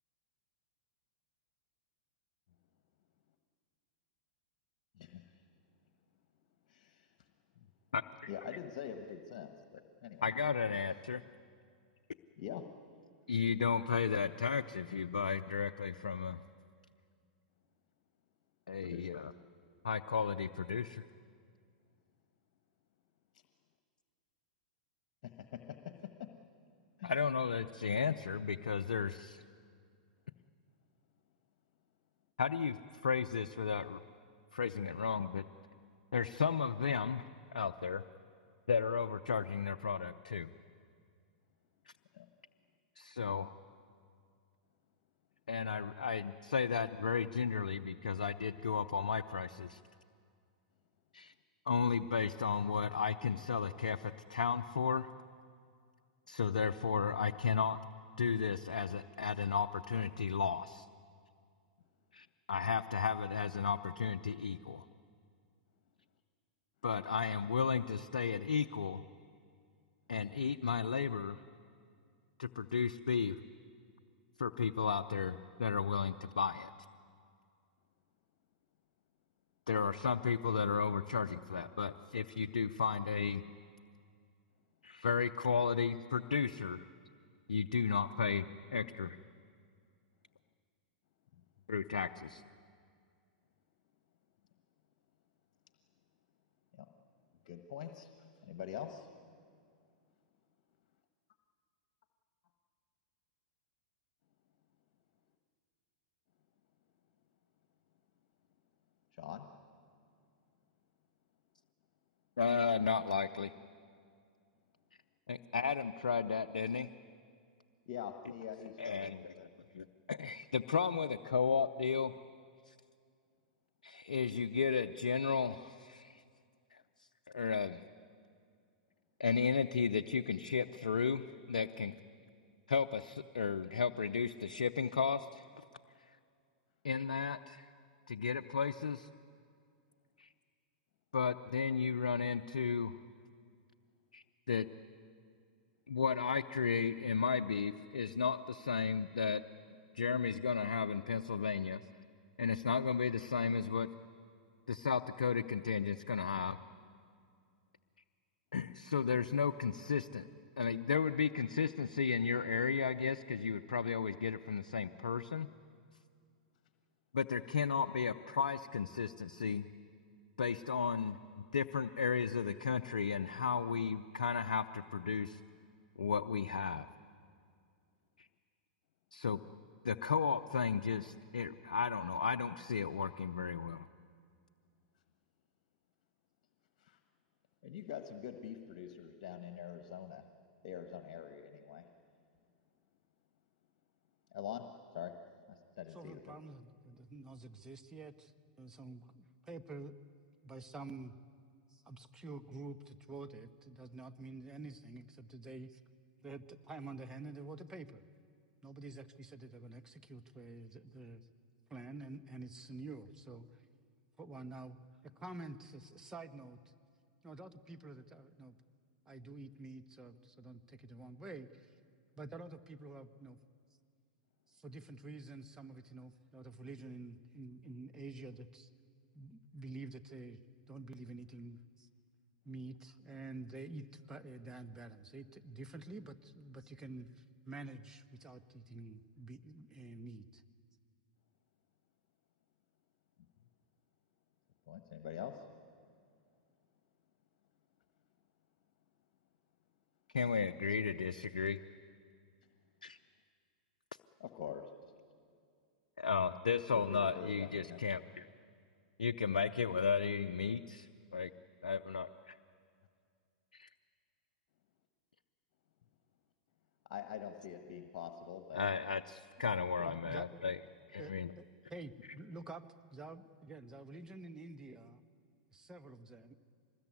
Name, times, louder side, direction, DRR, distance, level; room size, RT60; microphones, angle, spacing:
voice 1, 4.9-5.4 6.7-7.1 7.5-7.7 8.3-10.3 12.4-12.6 18.8-19.1 25.2-25.3 25.7-26.1 27.0-27.1 42.1-42.3 91.3-91.4 96.7-96.9 97.4-98.1 98.4-99.1 109.1-109.5 117.9-119.5 186.8-187.0 187.6-190.2 190.6-191.8 194.3-194.6 194.9-195.1 195.5-196.4 244.7-245.5 254.2-254.7 256.7-257.8 266.9-268.6, left 10 dB, 60° left, 7 dB, 1.4 m, -45 dB
voice 2, 7.9-8.3 10.2-11.2 13.3-16.4 18.7-19.3 19.8-21.0 27.0-29.4 32.4-34.0 34.5-35.5 36.1-37.2 37.5-38.0 38.7-40.5 43.0-43.5 45.5-49.8 51.1-51.3 51.7-55.1 56.3-57.8 58.2-60.9 62.1-64.8 66.8-69.0 70.1-71.4 72.4-73.4 74.4-76.7 79.7-83.4 84.8-86.9 87.5-88.5 88.7-89.2 91.7-92.4 112.4-113.5 115.3-116.9 118.8-119.3 119.7-122.2 122.7-122.8 123.8-126.2 127.3-127.8 129.2-131.9 132.7-135.5 136.8-137.7 138.1-139.1 140.2-140.3 141.1-143.0 144.1-144.7 145.9-149.4 149.9-151.8 152.4-153.9 154.7-156.6 158.5-160.3 160.6-165.5 167.1-169.7 170.4-175.4 176.0-176.9 178.2-178.3 179.1-179.4 179.8-183.9 250.1-251.6 252.8-253.0 256.0-258.3 259.0-260.9 261.1-261.3 261.6-262.3 263.5-263.7 268.5-270.6 270.9-271.3, left 6 dB, 80° left, 9 dB, 0.5 m, -34 dB
voice 3, 195.9-198.3 198.6-200.0 200.4-201.2 201.7-205.8 206.2-208.0 208.6-211.3 211.7-213.6 214.2-214.8 215.0-216.6 217.2-218.6 219.1-221.7 222.1-223.4 224.5-228.7 229.1-231.9 232.4-240.4 269.8-270.4 271.0-272.6 272.9-275.0 275.5-276.3, right 2 dB, 15° right, 8 dB, 1.2 m, -49 dB
25.0 x 20.5 x 9.6 m, 2.3 s
hypercardioid pair, 100°, 4 cm